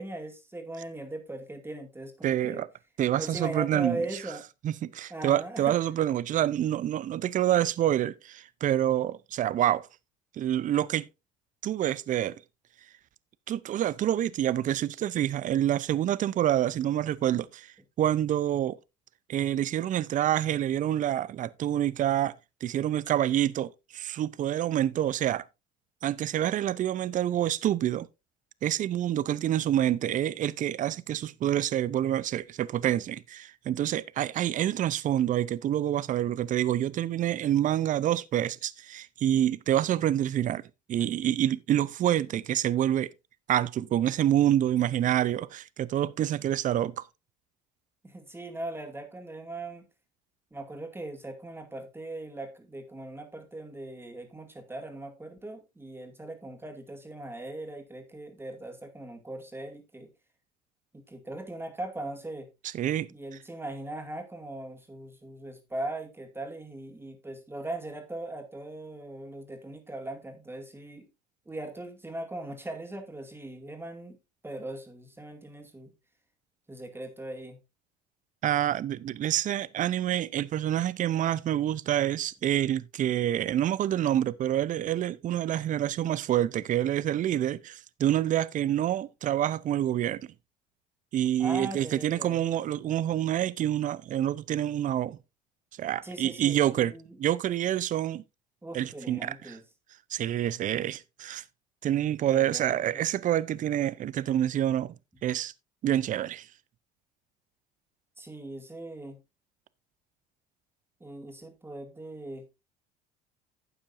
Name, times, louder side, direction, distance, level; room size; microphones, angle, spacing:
voice 1, 0.0-2.6 3.2-4.5 5.1-5.8 48.0-49.8 50.5-60.1 60.9-62.5 63.1-71.1 71.5-74.2 74.4-75.9 76.7-77.6 91.4-92.4 96.0-97.2 98.6-99.6 102.3-103.1 108.2-109.2 111.0-112.4, right 2 dB, 10° right, 2.5 m, -39 dB
voice 2, 2.2-2.7 3.0-4.0 4.6-9.9 10.4-11.1 11.6-12.4 13.5-18.8 19.3-22.3 22.6-25.4 26.0-28.1 28.6-43.1 43.5-47.1 62.7-63.1 78.4-90.2 91.1-95.2 95.8-96.9 97.2-98.2 98.7-99.6 100.1-101.4 101.8-104.9 105.2-105.5 105.8-106.5, right 11 dB, 40° right, 0.6 m, -27 dB
12.0 x 8.8 x 2.6 m
hypercardioid pair, 65°, 21 cm